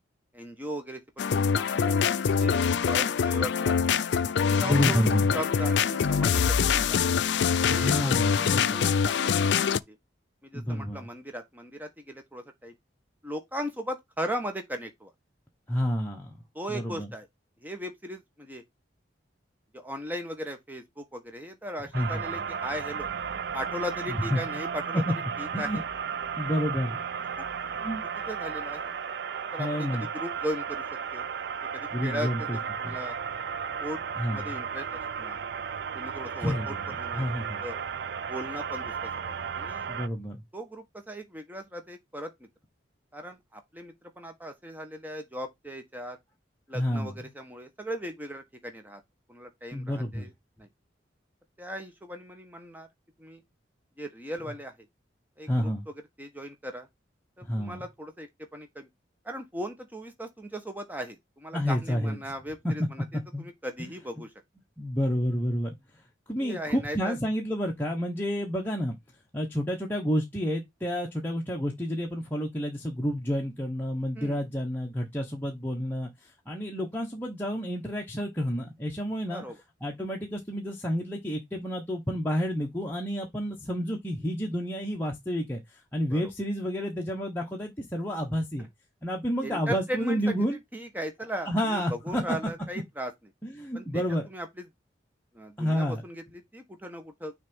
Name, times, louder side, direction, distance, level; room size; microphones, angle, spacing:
voice 1, 0.3-1.3 1.5-4.0 4.5-7.2 7.7-8.2 8.6-10.0 10.4-12.7 13.2-15.1 16.5-17.3 17.6-18.6 19.7-23.1 23.5-25.0 25.4-25.8 27.4-27.5 28.3-28.9 29.5-31.3 31.7-33.2 33.8-34.0 34.3-35.4 35.9-37.8 38.3-39.9 40.5-42.5 43.1-46.2 46.7-49.0 49.3-50.3 50.6-50.7 51.6-52.9 53.2-53.4 54.0-54.9 55.4-56.9 57.4-58.9 59.2-63.0 63.4-64.3 66.4-67.2 74.1-74.4 79.3-79.6 86.1-86.2 89.4-90.4 90.7-93.1 93.7-94.0 94.3-94.5 95.3-97.3, equal, 10° right, 1.2 m, -38 dB
sound 1, 1.2-9.8, left 6 dB, 65° left, 0.4 m, -24 dB
voice 2, 4.6-5.4 7.7-8.9 10.5-11.1 15.7-16.4 16.7-17.1 21.9-22.2 24.3-24.4 24.9-25.1 25.5-25.8 26.4-27.0 27.8-28.0 29.6-30.1 31.9-32.6 32.8-32.9 34.2-34.4 36.4-37.6 39.9-40.4 46.7-47.1 49.7-50.3 55.5-55.8 57.4-57.8 61.5-62.2 62.6-62.9 63.3-63.5 63.8-63.9 64.8-65.7 66.3-69.0 69.3-79.4 79.8-88.7 89.0-90.6 91.4-92.4 93.4-94.3 95.6-96.0, equal, 10° left, 1.2 m, -30 dB
sound 2, 21.9-40.1, right 6 dB, 60° right, 0.4 m, -34 dB
6.4 x 3.4 x 5.4 m
head